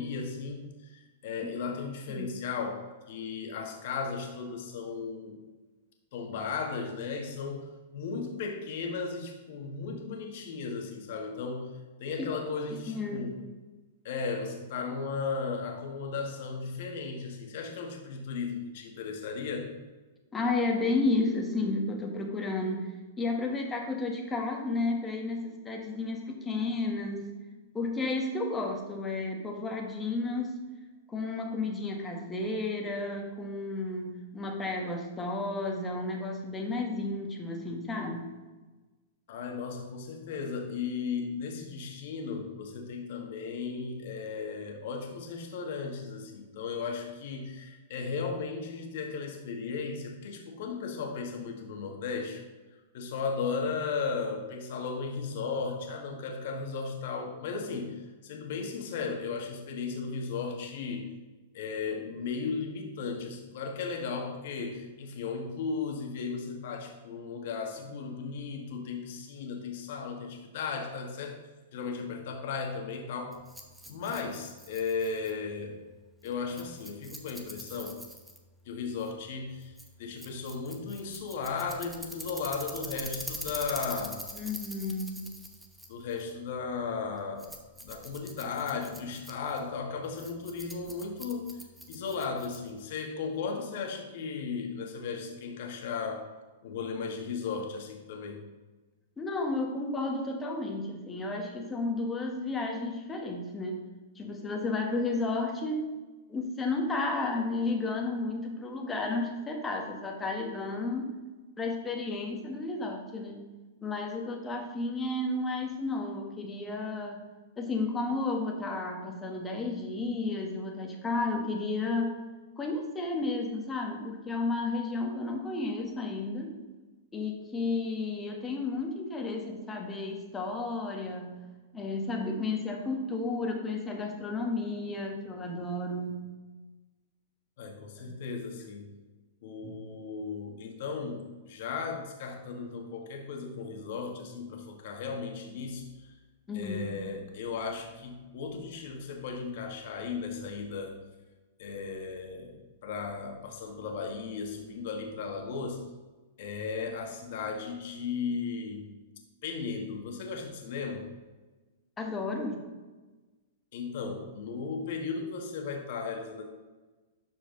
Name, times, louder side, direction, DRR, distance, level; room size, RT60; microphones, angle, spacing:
voice 1, 0.0-2.8 3.1-5.4 6.1-13.3 14.0-19.7 39.3-52.4 52.9-61.1 61.5-71.4 71.7-73.4 73.9-75.8 76.2-78.0 78.7-79.7 80.0-84.2 85.9-91.5 91.9-96.3 96.6-98.4 137.6-138.9 139.4-146.1 146.5-151.0 151.6-155.8 156.4-158.9 159.4-161.1 163.7-166.4, left 5 dB, 60° left, 2 dB, 1.8 m, -36 dB
voice 2, 12.9-13.3 20.3-27.2 27.7-30.6 31.1-38.3 84.3-85.2 99.2-103.9 104.2-105.9 106.3-111.1 111.6-113.4 113.8-117.2 117.6-122.1 122.6-126.5 127.1-136.4 138.0-138.1 139.6-139.7 146.5-146.9 162.0-162.7, left 3 dB, 15° left, 2 dB, 1.6 m, -32 dB
Rattle, 73.3-92.9, equal, 5° right, 1.0 m, -45 dB
12.0 x 4.9 x 3.9 m, 1.2 s
hypercardioid pair, 130°, 0 cm